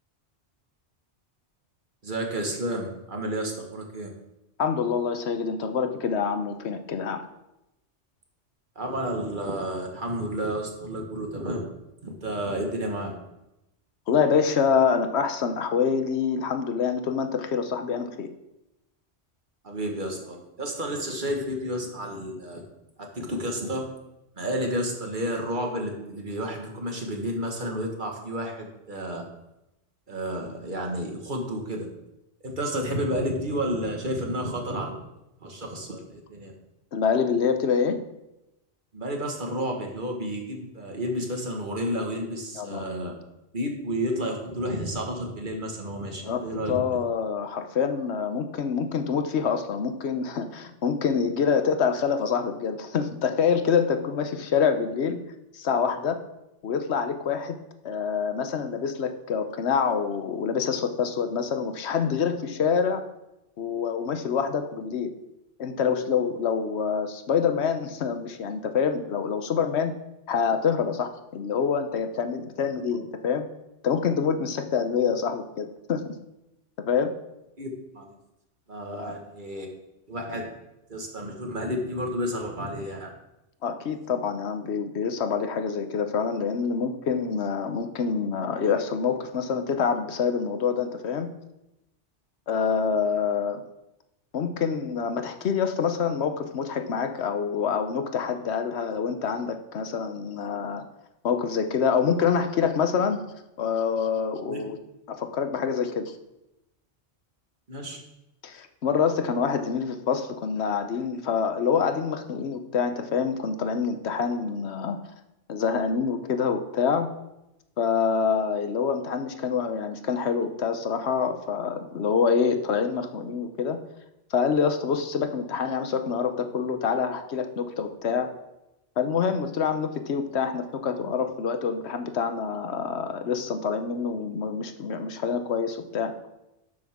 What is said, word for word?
ازيك يا اسلام؟ عامل ايه يا اسطى؟ اخبارك ايه؟ الحمد لله. الله يسعدك. انت اخبارك إيه كده يا عم؟ وفينك كده يا عم؟ عمل ال- الحمد لله يا اسطى، والله كله تمام. انت ايه الدنيا معاك؟ والله يا باشا، انا في احسن احوالي الحمد لله. يعني طول ما انت بخير يا صاحبي انا بخير. حبيبي يا اسطى، يا اسطى أنا لسه شايف فيديو يا اسطى على ال- على التيك توك يا اسطى. مقالب يا اسطى اللي هي الرعب اللي, بت- اللي بي- واحد بيكون ماشي بالليل مثلا ويطلع فيه واحد آه يعني يخضه وكده. انت اصلا تحب المقالب دي ولا شايف انها خطر على على الشخص ولا ايه الدنيا؟ المقالب اللي هي بتبقى ايه؟ المقالب يا اسطى الرعب اللي هو بيجيب آه، يلبس مثلا غوريلا او يلبس يلا. آه، ريد ويطلع يخض الواحد الساعه اتناشر بالليل مثلا وهو ماشي. يا انت ايه رايك في كده؟ اسطى حرفيا ممكن ممكن تموت فيها اصلا. ممكن ممكن يجي لها تقطع الخلف يا صاحبي بجد. تخيل كده انت تكون ماشي في الشارع بالليل الساعة واحدة، ويطلع عليك واحد آه مثلا لابس لك قناع و- ولابس اسود في اسود مثلا، ومفيش حد غيرك في الشارع، و- وماشي لوحدك وبالليل. انت لو لو لو آه، سبايدر مان مش يعني انت فاهم، لو لو سوبر مان هتهرب يا صاحبي. اللي هو انت بتعمل بتعمل ايه؟ انت فاهم؟ انت ممكن تموت من سكتة قلبية يا صاحبي بجد. انت فاهم؟ اكيد طبعا يا اسطى. آه يعني الواحد يا اسطى لما يشوف المقالب دي برضه بيصعب عليه يعني. اكيد طبعا يا عم، بي- بيصعب عليه حاجة زي كده فعلا، لان ممكن آه، ممكن آه، يحصل موقف مثلا تتعب بسبب الموضوع ده. انت فاهم؟ آه ممكن ما تحكي لي يا اسطى مثلا موقف مضحك معاك، او او نكتة حد قالها لو انت عندك مثلا آه، موقف زي كده، او ممكن انا احكي لك مثلا آه، وافكرك بحاجة زي كده. ماشي. مرة يا اسطى كان واحد زميلي في الفصل، كنا قاعدين فاللي هو قاعدين مخنوقين وبتاع. انت فاهم؟ كنا طالعين من امتحان آه، زهقانين وكده وبتاع. فاللي هو امتحان مش كان يعني مش كان حلو وبتاع الصراحة. فاللي هو ايه طالعين مخنوقين وكده. فقال لي يا اسطى بص سيبك من الامتحان يا عم، سيبك من القرف ده كله، تعالى هحكي لك نكتة وبتاع. فالمهم قلت له يا عم نكتة ايه وبتاع، احنا في نكت وقرف في الوقت والامتحان بتاعنا لسه طالعين منه ومش مش حالنا كويس وبتاع.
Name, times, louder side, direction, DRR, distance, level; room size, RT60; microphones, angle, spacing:
voice 1, 2.0-4.1 8.7-11.6 12.0-13.1 19.6-22.6 23.0-23.8 24.4-29.2 30.1-31.9 32.4-35.0 35.4-36.5 38.9-43.1 43.5-47.0 72.9-73.0 77.6-78.0 78.7-79.7 80.1-80.4 80.9-83.1 104.5-104.6 107.7-108.0, equal, 45° right, 1 dB, 1.7 m, -31 dB
voice 2, 4.6-7.2 14.1-18.3 36.9-38.0 42.5-43.1 46.2-55.2 55.5-56.2 56.6-57.6 57.8-63.0 63.6-65.1 65.6-69.9 70.3-73.5 73.8-76.0 76.9-77.1 79.0-79.1 83.6-91.3 92.5-93.6 94.3-100.8 101.2-103.2 103.6-104.8 105.1-106.2 108.4-115.0 115.5-117.1 117.8-123.8 124.3-128.3 129.0-136.1, left 6 dB, 65° left, 8 dB, 1.1 m, -26 dB
11.5 x 7.8 x 3.6 m, 0.91 s
omnidirectional pair, 1.2 m